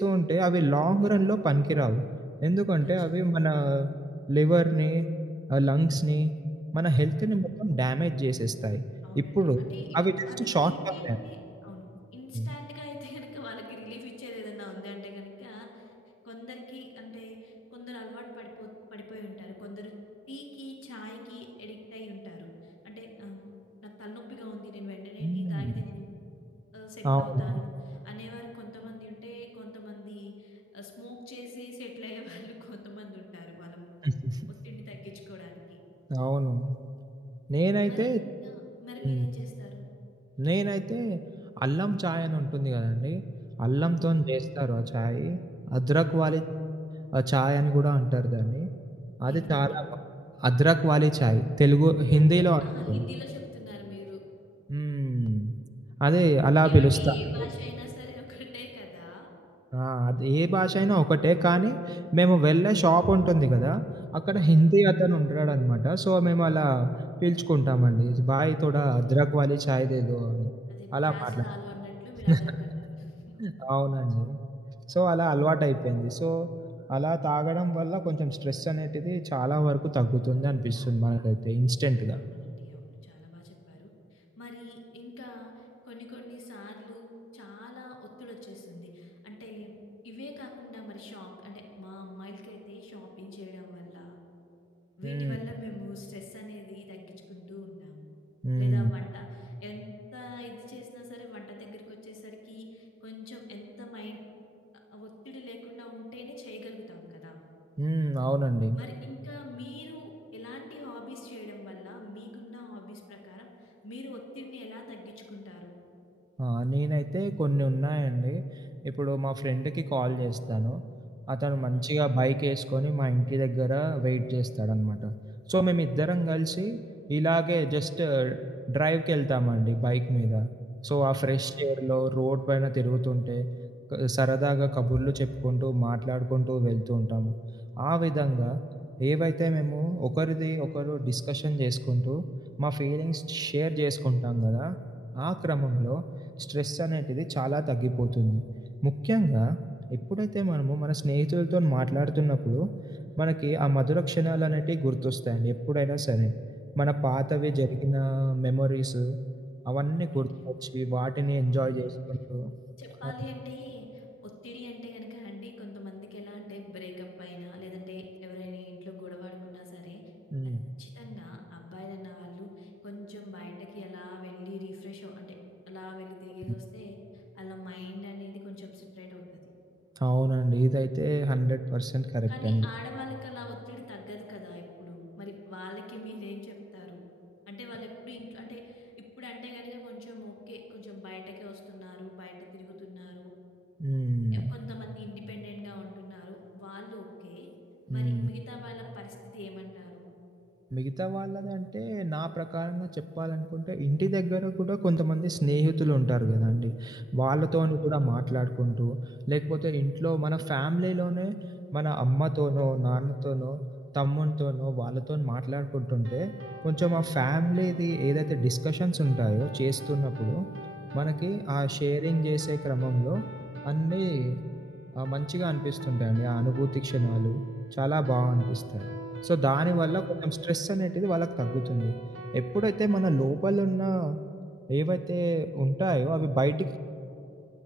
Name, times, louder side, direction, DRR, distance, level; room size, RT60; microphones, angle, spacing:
voice 1, 0.0-2.0 2.4-3.9 4.3-5.1 5.5-6.3 6.7-8.8 9.2-9.6 9.9-11.2 12.3-12.6 25.2-25.7 27.0-27.6 34.0-34.5 36.1-36.7 37.5-38.2 39.0-39.3 40.4-41.2 41.6-43.2 43.6-45.4 45.7-46.4 47.1-48.7 49.2-49.8 50.4-52.6 52.9-53.0 54.7-55.5 56.0-57.1 59.7-63.8 64.1-66.9 67.2-70.5 70.9-71.4 72.3-72.4 73.4-74.4 74.9-76.5 76.9-82.2 95.0-95.4 98.4-98.9 107.8-108.8 116.4-118.4 118.8-120.8 121.3-125.1 125.5-126.8 127.1-128.4 128.7-130.5 130.8-133.5 133.9-137.3 137.8-138.6 139.0-142.2 142.6-144.8 145.1-146.0 146.4-148.4 148.8-149.6 149.9-152.7 153.2-156.3 156.8-159.2 159.7-162.5 163.0-163.1 170.3-170.7 180.0-182.7 193.8-194.6 197.9-198.3 200.7-202.9 203.2-209.0 209.3-211.3 211.7-213.6 213.9-216.3 216.6-220.5 220.9-223.2 223.6-224.4 224.9-227.4 227.8-228.9 229.2-231.9 232.3-234.2 234.7-236.8, right 2 dB, 20° right, 13 dB, 0.4 m, -26 dB
voice 2, 6.9-7.2 9.0-10.0 10.2-15.9 16.2-20.0 20.3-23.5 23.8-26.1 26.7-33.9 34.6-35.8 37.9-39.9 43.8-44.2 46.2-46.5 49.2-49.8 52.1-54.2 56.6-59.3 64.4-64.7 68.8-69.0 70.7-73.2 82.1-89.8 90.0-94.2 95.0-98.1 98.6-104.2 104.9-107.4 108.8-115.8 121.5-121.9 131.1-131.7 157.2-157.8 159.9-160.5 161.4-162.0 162.8-170.0 170.4-170.5 170.8-175.4 175.7-179.5 182.3-187.0 187.5-193.3 194.3-197.5 197.9-200.1 207.3-207.7 221.6-221.7 229.7-230.1, left 2 dB, 85° left, 2 dB, 1.7 m, -44 dB
sound 1, 216.0-233.3, right 2 dB, 70° right, 1.6 m, -43 dB
23.5 x 15.5 x 3.3 m, 2.8 s
head